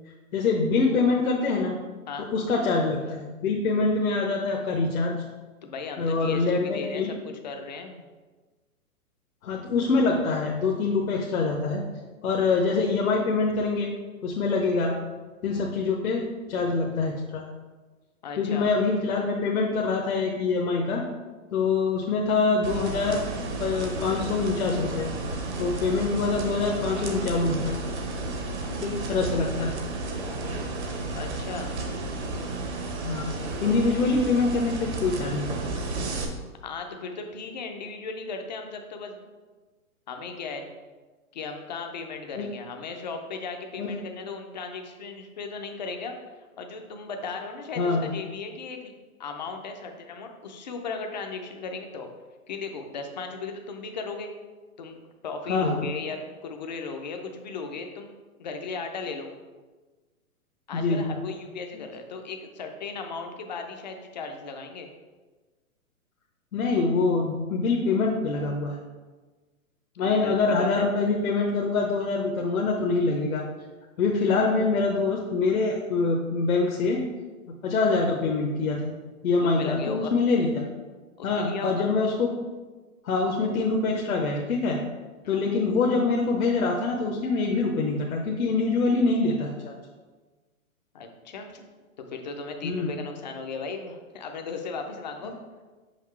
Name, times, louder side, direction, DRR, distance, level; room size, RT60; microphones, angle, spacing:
voice 1, 0.3-1.8 2.3-5.1 6.0-7.2 9.4-11.9 12.2-13.9 14.2-15.0 15.4-17.4 18.4-21.0 21.5-23.2 23.6-25.1 25.6-27.8 28.8-29.7 33.0-33.3 33.6-35.8 42.4-42.5 43.8-44.0 47.8-48.1 55.5-55.8 60.7-61.1 61.7-61.8 66.5-68.8 70.0-73.4 74.0-77.0 77.6-78.9 79.2-80.6 81.2-82.3 83.0-84.8 85.3-89.7 92.6-92.9 95.2-95.3, left 4 dB, 70° left, -1 dB, 0.9 m, -25 dB
voice 2, 5.6-8.0 18.2-18.7 31.1-31.7 36.6-39.3 40.1-40.7 41.3-46.2 46.6-48.9 49.2-52.1 52.5-54.3 54.8-55.0 55.2-58.1 58.4-59.3 60.7-64.9 70.0-70.9 79.6-80.1 81.2-81.9 85.2-85.4 90.9-91.6 92.0-95.3, left 4 dB, 35° left, 4 dB, 0.4 m, -36 dB
sound 1, 22.6-36.3, right 2 dB, 50° right, 1.0 m, -32 dB
5.8 x 5.3 x 3.1 m, 1.3 s
hypercardioid pair, 160°, 43 cm